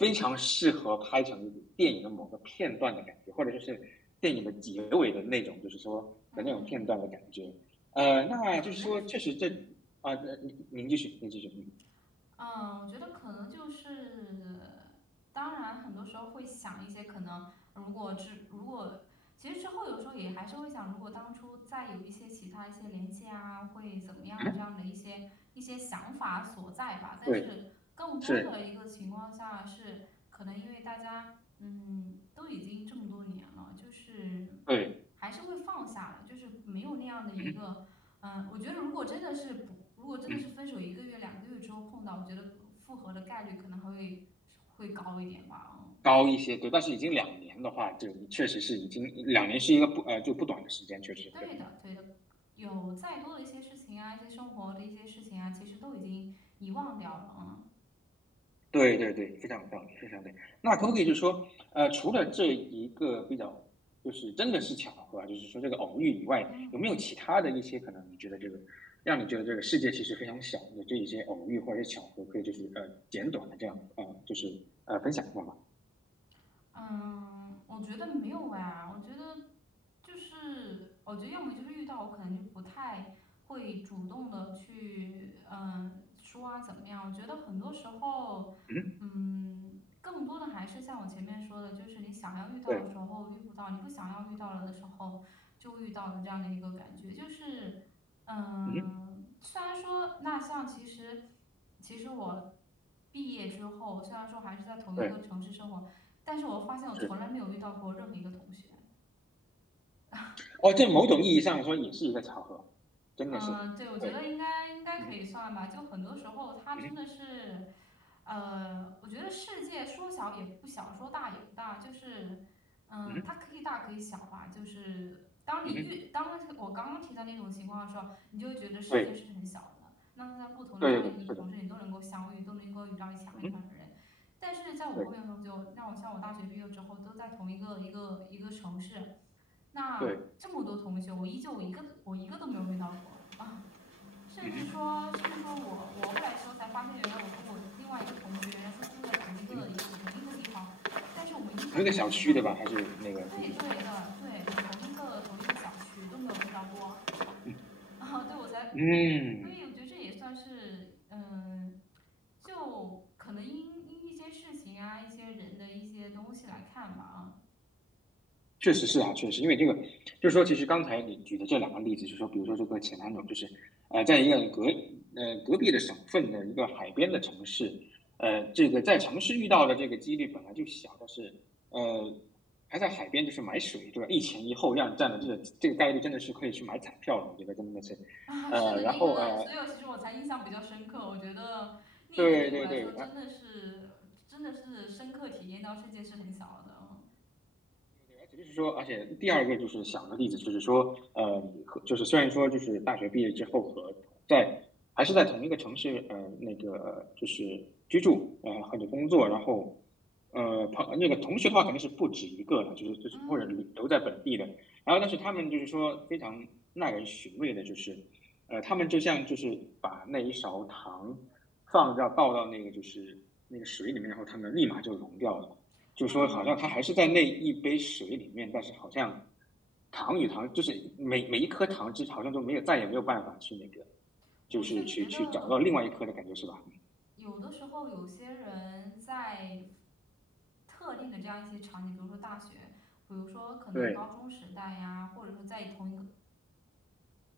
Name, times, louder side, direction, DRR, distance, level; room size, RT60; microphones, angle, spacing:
voice 1, 0.0-3.0 3.4-3.8 4.2-6.0 6.4-7.5 8.0-9.5 10.0-11.6 24.4-24.6 27.3-27.4 28.2-28.4 34.7-34.9 37.4-37.5 40.3-40.4 46.0-51.3 58.7-61.4 61.7-63.6 64.0-66.5 66.7-74.5 74.9-75.5 88.7-88.8 92.7-92.8 98.7-98.8 105.0-105.1 110.6-112.6 113.2-113.4 114.0-114.1 116.8-116.9 123.1-123.2 125.7-125.8 128.9-129.1 130.8-131.4 133.3-133.5 135.0-135.1 140.0-140.2 144.4-144.6 149.5-149.6 151.7-153.5 157.5-157.6 158.7-159.5 168.6-173.5 173.9-177.7 178.2-181.3 181.7-182.1 182.7-188.3 188.5-189.5 192.2-193.1 198.1-200.9 201.1-203.9 204.3-204.5 205.0-207.6 207.9-209.7 210.3-214.5 214.9-216.5 216.8-218.0 218.5-221.2 221.7-223.1 223.5-225.5 226.0-229.1 229.9-233.8 234.5-236.6 243.7-244.0, equal, 5° left, 2 dB, 1.8 m, -30 dB
voice 2, 6.3-6.9 8.6-9.1 9.5-9.6 12.4-14.9 15.3-27.6 28.0-31.2 31.6-34.6 35.2-44.1 44.5-45.9 51.3-52.0 52.6-57.6 66.5-66.8 76.3-76.4 76.7-79.4 80.0-80.8 81.1-89.7 90.0-97.7 98.3-101.2 101.8-102.4 103.1-108.8 110.1-110.6 113.3-122.4 122.9-125.2 125.5-139.0 139.7-140.1 140.4-143.9 144.3-152.6 153.3-157.0 158.0-158.7 159.4-161.7 162.4-167.4 188.3-194.0 194.3-197.0 213.1-213.6 226.1-226.8 234.5-235.5 237.2-239.6 240.7-246.0, left 1 dB, 15° right, 0 dB, 7.9 m, -42 dB
sound 1, 142.5-158.5, right 1 dB, 75° right, 4.0 m, -42 dB
16.5 x 16.5 x 5.2 m, 0.40 s
head